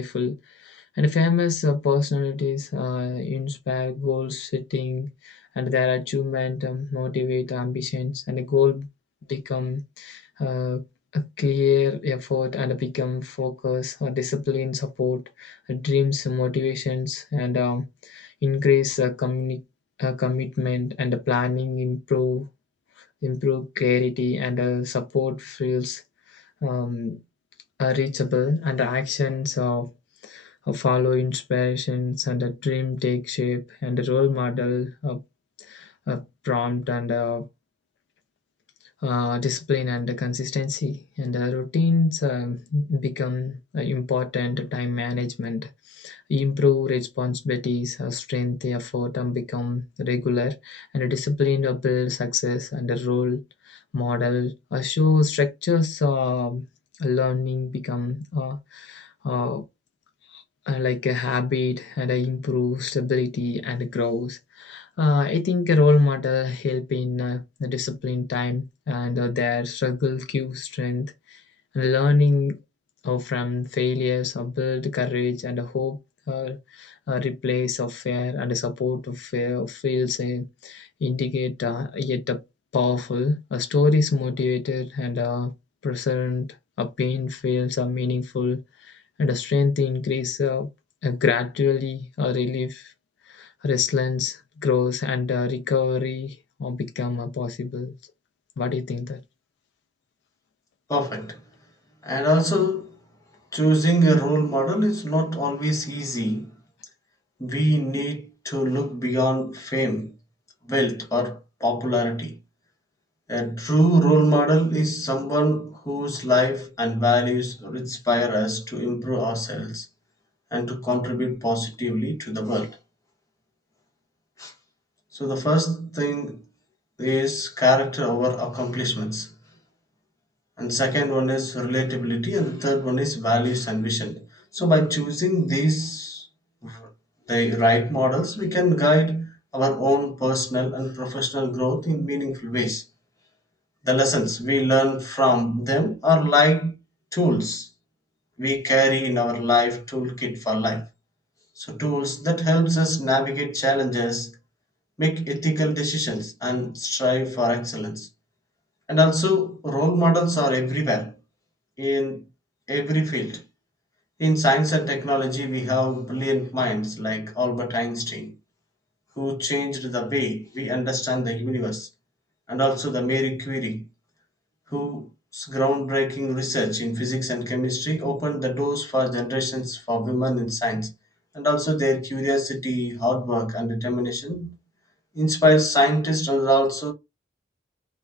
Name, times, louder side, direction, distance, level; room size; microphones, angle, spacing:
voice 1, 0.0-8.9 9.3-10.8 11.1-19.6 20.0-22.5 23.2-26.0 26.3-27.2 27.8-29.9 30.2-35.2 35.6-37.5 39.0-53.4 53.7-56.6 57.0-59.6 60.3-71.4 71.7-72.6 73.0-76.0 76.3-82.4 82.7-85.5 85.8-86.5 86.8-90.7 91.0-92.9 93.3-97.9 98.6-99.2, left 5 dB, 70° left, 0.3 m, -25 dB
voice 2, 100.9-101.4 102.0-102.9 103.5-106.5 107.4-110.1 110.6-112.4 113.3-119.9 120.5-122.8 124.4-124.5 125.1-126.4 127.0-129.3 130.6-134.2 134.5-136.3 136.6-136.9 137.3-142.8 143.8-146.8 147.1-147.7 148.4-150.8 151.6-154.3 155.0-158.1 158.9-161.1 161.8-162.2 162.7-163.4 164.2-168.3 169.2-171.9 172.5-173.8 174.7-180.9 181.3-184.5 185.1-186.9, equal, 15° left, 0.7 m, -23 dB
2.3 x 2.0 x 3.4 m
head